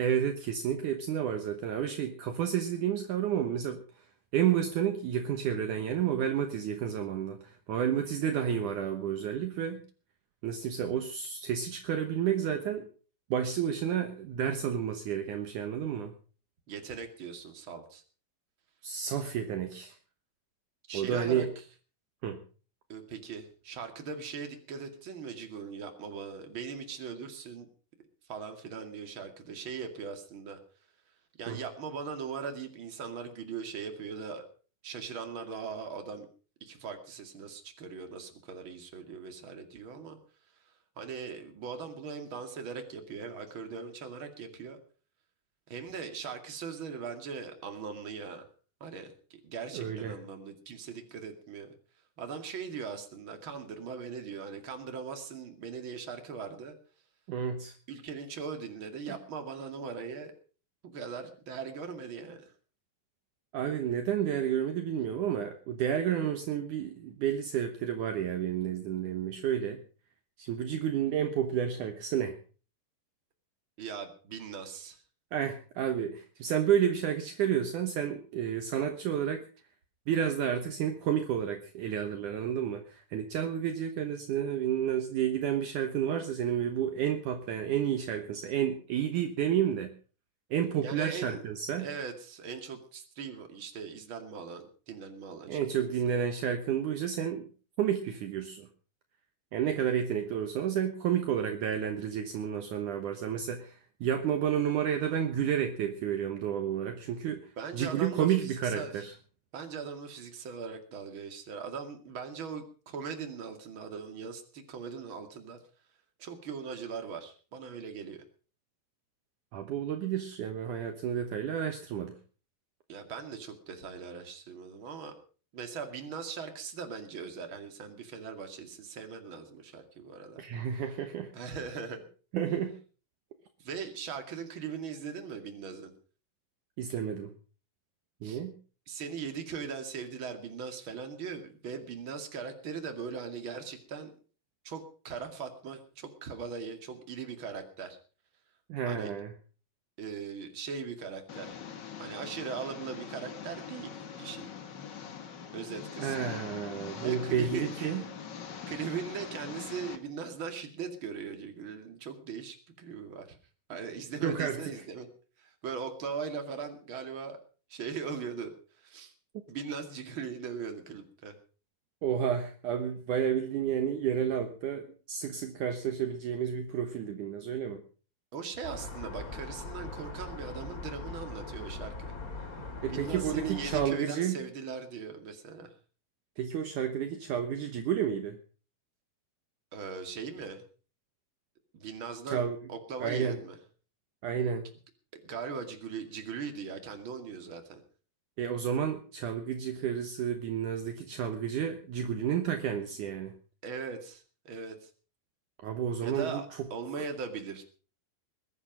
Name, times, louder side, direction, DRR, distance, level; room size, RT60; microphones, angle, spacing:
voice 1, 0.0-3.8 4.3-9.8 10.4-12.9 13.3-16.1 18.8-19.9 20.9-21.5 22.2-22.4 31.5-31.6 49.7-50.2 57.3-57.7 59.1-59.2 63.5-69.8 70.4-72.4 75.3-79.4 80.1-89.9 90.5-91.9 95.5-97.5 97.8-98.7 99.5-107.5 107.7-109.1 119.5-122.2 130.4-131.3 132.3-132.7 136.8-137.3 138.2-138.6 148.7-149.3 156.0-158.0 164.2-164.6 172.0-177.8 182.8-184.4 186.4-188.4 192.3-192.6 193.0-193.4 194.2-194.7 198.4-203.3 205.6-206.4, right 9 dB, 65° right, 6 dB, 2.5 m, -31 dB
voice 2, 8.3-8.7 16.7-18.0 20.9-21.6 22.9-27.7 28.3-30.6 31.4-34.4 34.8-36.3 36.6-40.2 41.0-44.8 45.7-48.5 48.8-51.7 52.2-56.8 57.9-60.3 60.8-62.5 73.8-75.0 90.8-91.4 91.8-95.6 107.6-109.0 109.5-115.6 116.2-118.2 122.9-125.1 125.5-130.4 131.3-132.1 133.6-135.9 138.2-138.4 138.9-144.1 144.6-148.0 148.9-149.1 150.0-151.6 152.0-153.9 154.2-154.5 155.5-156.4 157.0-157.9 158.7-163.4 163.7-165.1 165.4-167.4 167.7-169.1 169.5-171.3 178.3-182.2 182.9-185.7 189.7-190.6 191.7-193.6 195.2-197.8 203.6-204.9 206.0-207.7, right 6 dB, 40° right, 6 dB, 2.7 m, -40 dB
Engine, 151.3-160.0, left 7 dB, 65° left, 1.1 m, -43 dB
sound 1, 178.6-183.9, left 3 dB, 30° left, 2.2 m, -41 dB
21.0 x 11.0 x 5.1 m, 0.38 s
omnidirectional pair, 4.2 m